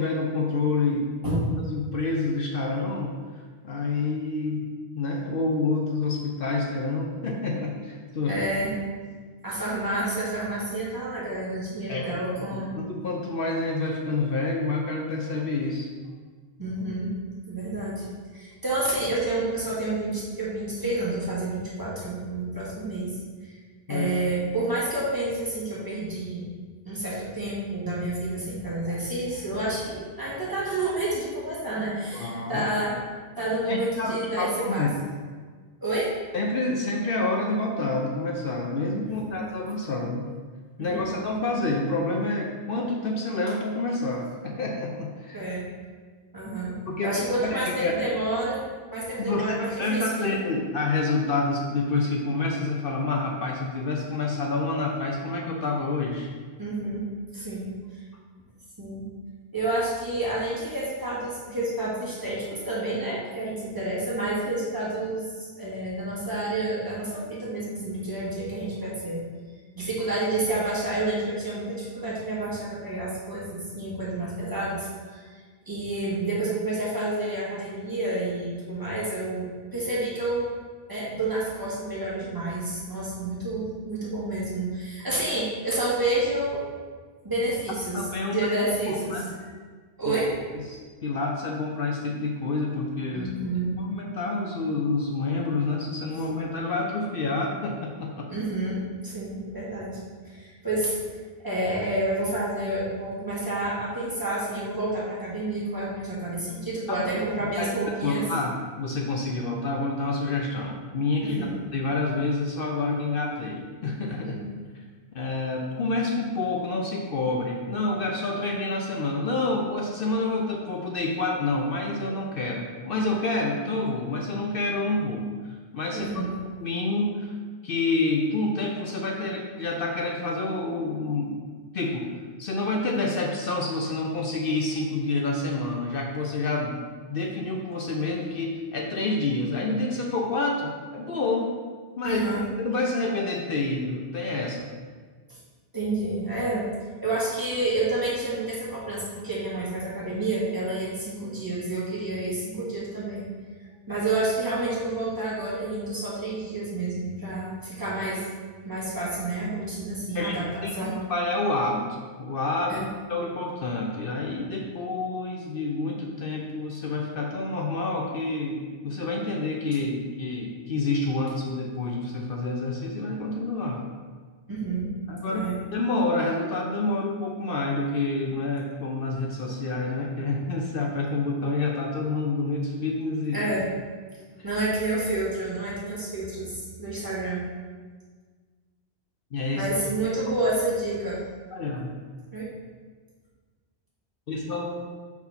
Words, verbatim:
no controle, as empresas estarão, aí, né, ou outros hospitais terão. É, a farmácia, a farmácia tá lá ganhando dinheiro É, dela com. quanto, quanto mais a gente vai ficando velho, mais o cara percebe isso. Uhum, verdade. Então, assim, eu tenho, eu só tenho vinte, eu vinte e três anos, vou fazer vinte e quatro no próximo mês. Né? É, por mais que eu pense assim que eu perdi um certo tempo da minha vida sem fazer exercício, eu acho que ainda tá no momento de começar, né? Ah, Tá, tá no sempre momento de dar esse passo. Oi? sempre, sempre é hora de voltar, de começar, mesmo com idades avançadas. O negócio é não fazer, o problema é quanto tempo você leva para começar. É. Aham. Porque Eu acho que você quanto mais acha que tempo é- demora, mais tempo demora, você mais você já difícil fica. teve a resultados que depois que começa, você fala, mas rapaz, se eu tivesse começado há um ano atrás, como é que eu estava hoje? Uhum, sim, sim. Eu acho que além de resultados, resultados estéticos também, né? Que a gente se interessa, mais resultados é, da nossa área, da nossa vida mesmo, assim, do dia a dia que a gente percebe. Dificuldade de se abaixar, eu lembro que eu tinha muita dificuldade de me abaixar para pegar as coisas, assim, coisas mais pesadas. E depois que eu comecei a fazer academia e tudo mais, eu percebi que eu, né, dor nas costas melhora demais. Nossa, muito, muito bom mesmo. Assim, eu só vejo benefícios Também é um de treinamento, exercícios. né? Oi? Pilates, Pilates é bom para esse tipo de coisa, porque você tem que Uhum, movimentar os, os membros, né? Se você não movimentar, ele vai atrofiar. uhum, sim, verdade. Pois é, eu vou fazer, eu vou começar a pensar assim, eu vou voltar para academia, claro que já está decidido, vou até comprar minhas Aí você roupinhas. voltar, você conseguir voltar, vou lhe dar uma sugestão. Minha que já Uhum, tentei várias vezes, só agora que engatei. É, comece com pouco, não se cobre. Não, eu quero só três dias na semana. Não, essa semana eu vou, vou poder ir quatro, não, mas eu não quero. Mas eu quero, então eu vou. Mas se eu não quero, eu não vou. Mas você faz uhum, o mínimo que com o tempo você vai ter, já está querendo fazer o, o- o- tipo, você não vai ter decepção se você não conseguir ir cinco dias na semana, já que você já definiu com você mesmo que é três dias. Aí no dia que você for quatro, é bom. Mas uhum. você não vai se arrepender de ter ido. Tem essa. Entendi. É, eu acho que eu também tinha muita essa cobrança, porque minha mãe faz academia, ela ia de cinco dias, e eu queria ir cinco dias também. Mas eu acho que realmente eu vou voltar agora indo só três dias mesmo, pra ficar mais, mais fácil, né? A rotina, assim, A a gente tem que adaptação. trabalhar o hábito. O hábito É. é o importante. Aí depois de muito tempo você vai ficar tão normal que você vai entender que, que, que existe o antes e o depois de você fazer exercício e vai continuar. Uhum. Agora É. demora, o resultado demora um pouco mais do que, não é como nas redes sociais, né? Que você aperta um botão e já está todo mundo bonito, fitness e. É. Não é que nem o filtro, não é que nem os filtros do Instagram. E é esse Mas muito boa essa dica. trabalhando. Oi? Esse é o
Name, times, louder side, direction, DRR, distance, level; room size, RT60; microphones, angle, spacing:
voice 1, 0.0-1.4 1.7-4.7 4.9-8.4 11.9-12.2 12.8-15.9 23.9-24.1 32.1-32.6 33.7-34.9 36.3-40.3 40.8-45.4 46.9-47.9 49.3-56.3 87.9-88.5 88.9-89.2 90.0-90.2 90.7-93.3 93.8-98.3 106.9-107.0 107.6-107.7 108.0-111.4 111.7-114.4 115.1-126.2 126.6-127.3 127.6-131.4 131.7-132.1 132.4-136.8 137.1-141.5 142.0-142.2 142.6-144.7 160.1-160.3 160.6-162.8 163.1-173.9 175.1-175.4 175.7-183.4 184.4-184.5 189.3-189.7 191.5-191.9 194.3-194.7, left 3 dB, 60° left, 0 dB, 0.8 m, -28 dB
voice 2, 8.3-8.7 9.4-12.7 16.6-17.1 17.5-23.1 23.4-23.6 23.9-26.5 26.9-33.0 33.4-34.9 35.8-36.1 39.1-39.4 40.8-41.1 45.3-45.6 46.3-46.8 47.0-50.3 56.6-57.0 57.3-57.6 58.8-59.0 59.5-69.2 69.8-75.4 75.7-79.5 79.7-80.5 80.9-86.6 87.2-88.0 88.3-89.2 90.0-90.3 93.1-93.7 96.2-96.3 98.3-98.8 99.0-100.0 100.3-101.0 101.4-108.2 111.2-111.5 114.2-114.5 125.9-126.3 142.0-142.4 145.3-145.4 145.7-146.6 147.0-153.2 153.9-158.2 158.6-160.9 162.7-162.9 174.5-174.9 175.2-175.6 183.3-183.6 184.4-187.4 189.6-191.2 192.3-192.5, right 2 dB, 20° right, -8 dB, 1.8 m, -29 dB
4.8 x 4.0 x 5.6 m, 1.5 s
omnidirectional pair, 1.1 m